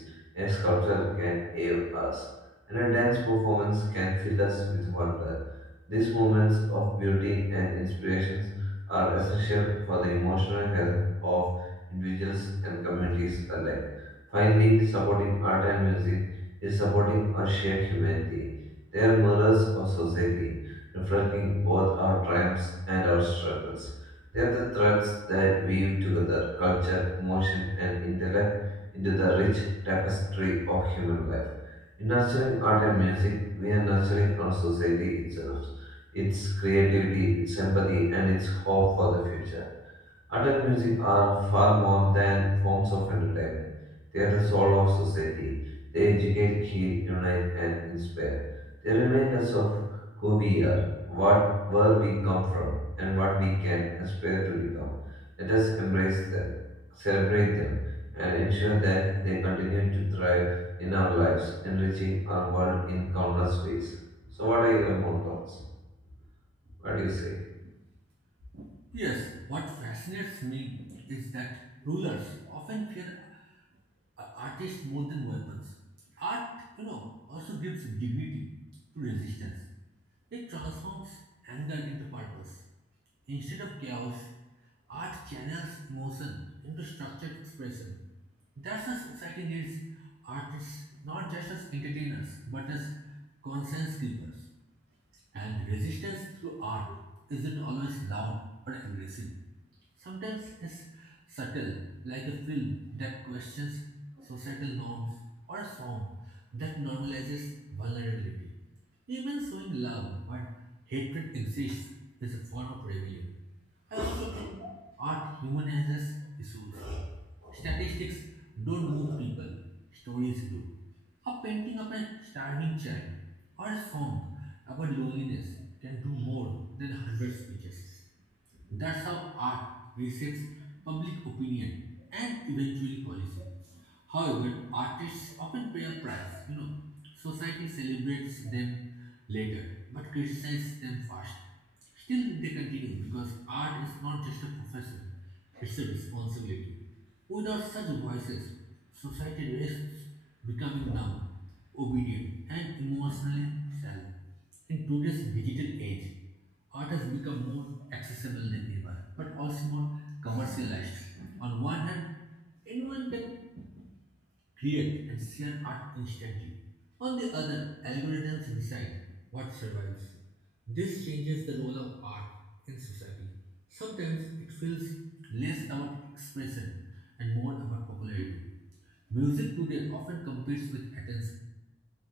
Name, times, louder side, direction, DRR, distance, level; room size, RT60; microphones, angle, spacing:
voice 1, 0.0-2.2 2.7-5.4 5.9-16.2 16.6-18.5 18.9-28.5 28.9-31.7 32.0-39.9 40.3-43.7 44.1-45.6 45.9-48.4 48.8-54.9 55.4-56.5 57.0-57.8 58.1-63.9 64.4-65.6 66.8-67.4 113.9-114.4 116.7-117.0 117.4-117.7 150.9-151.0, equal, 70° right, -7 dB, 1.1 m, -26 dB
voice 2, 68.9-71.5 71.8-73.6 74.2-75.7 76.2-76.5 76.8-78.5 79.0-79.6 80.3-82.6 83.3-84.3 84.9-88.0 88.6-93.1 93.4-94.4 95.3-96.9 97.3-99.3 100.0-103.8 104.2-105.2 105.5-108.5 109.1-110.5 110.9-111.9 112.2-113.3 113.9-114.6 115.0-116.1 116.4-116.8 117.5-118.2 118.6-119.6 120.0-120.7 121.2-123.1 123.6-125.5 125.8-128.0 128.7-129.7 130.0-131.7 132.1-136.7 137.2-141.3 141.9-145.1 145.5-146.8 147.3-148.5 148.9-150.0 150.4-151.2 151.7-154.1 154.7-156.1 156.7-162.1 162.7-163.7 164.6-166.5 167.0-169.0 169.3-170.1 170.7-172.3 172.7-173.3 173.7-174.9 175.3-176.8 177.2-178.4 179.1-181.3, right 2 dB, 55° right, -1 dB, 0.4 m, -36 dB
3.1 x 2.7 x 3.9 m, 1.0 s
head